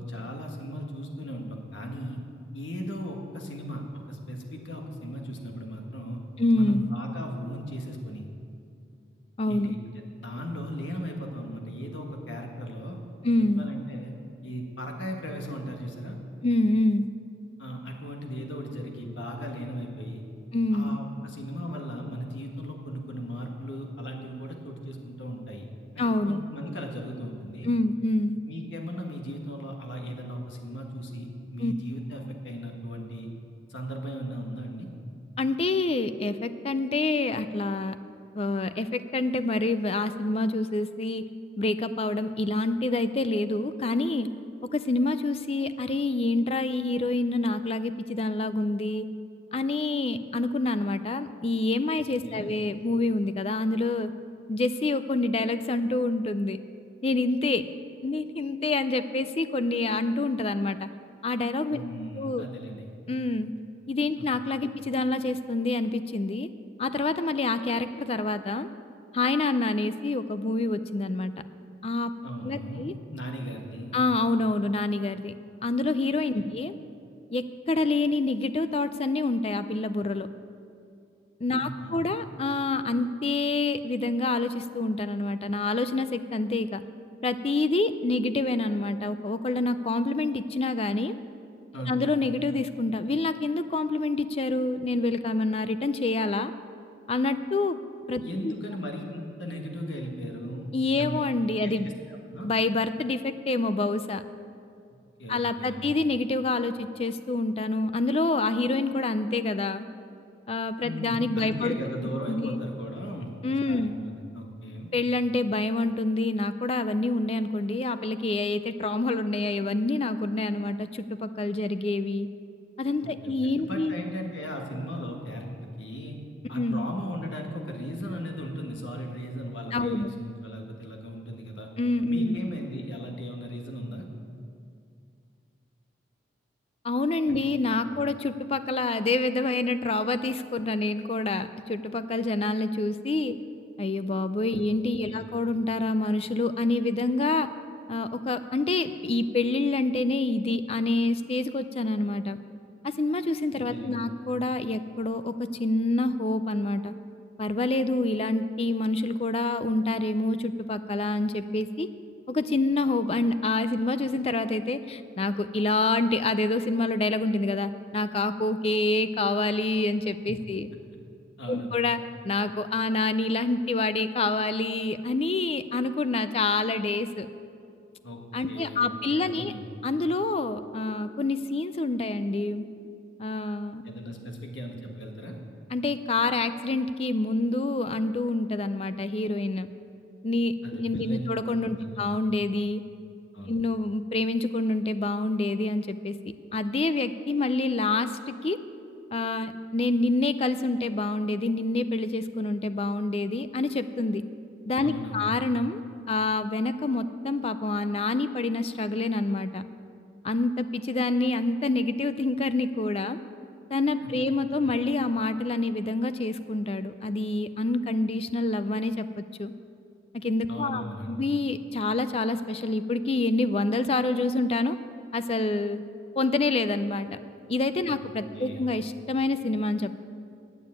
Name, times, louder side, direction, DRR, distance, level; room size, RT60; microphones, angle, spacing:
voice 1, 0.0-2.2 2.5-6.2 6.5-8.3 9.5-13.0 13.6-14.1 14.4-16.2 17.6-20.2 20.7-25.6 26.2-27.7 28.4-33.3 33.7-34.9 52.2-52.5 61.7-62.9 64.2-64.3 64.7-64.8 72.2-73.9 76.3-76.6 81.5-82.1 91.7-92.0 98.2-100.7 100.9-101.2 101.6-102.5 105.2-105.8 110.8-113.3 113.7-114.9 123.0-123.3 123.6-126.2 126.5-131.7 132.0-134.1 137.3-137.5 137.9-138.0 145.0-145.2 153.6-154.0 171.4-171.7 178.0-178.2 178.5-179.6 183.8-185.4 190.6-191.3 191.7-192.0 193.3-193.6 204.8-205.3 214.0-214.2 220.5-221.2 227.9-228.0 228.3-228.6, equal, 90° left, 2 dB, 1.6 m, -37 dB
voice 2, 6.4-6.9 9.4-9.7 13.2-13.7 16.4-17.1 20.5-21.0 26.0-26.4 27.6-28.4 31.6-31.7 35.4-37.9 38.3-41.2 41.6-44.3 44.7-49.1 49.5-54.1 54.5-56.6 57.0-57.6 58.0-60.9 61.2-61.8 62.2-62.4 63.1-63.5 63.9-66.5 66.8-68.7 69.1-71.3 71.8-72.1 72.4-72.9 73.9-75.3 75.6-76.7 77.3-80.3 81.4-86.8 87.2-91.1 91.9-96.5 97.1-97.8 98.1-98.5 100.7-101.9 102.4-104.2 105.3-109.9 110.5-111.8 112.3-112.6 113.4-113.9 114.9-122.3 122.8-124.0 126.5-126.8 129.7-130.1 131.8-132.4 136.8-143.3 143.8-147.5 147.9-152.4 152.8-155.3 155.6-156.9 157.4-161.9 162.3-170.7 171.5-172.0 172.2-177.3 178.3-179.5 179.8-182.6 183.2-183.8 185.7-189.7 190.2-192.8 193.5-196.1 196.5-198.6 199.1-204.2 204.7-205.8 206.1-209.6 210.2-213.2 213.7-219.5 220.1-224.8 225.1-225.8 226.2-227.1 227.5-229.9, left 2 dB, 30° left, 12 dB, 0.4 m, -27 dB
11.0 x 6.9 x 8.8 m, 2.4 s
head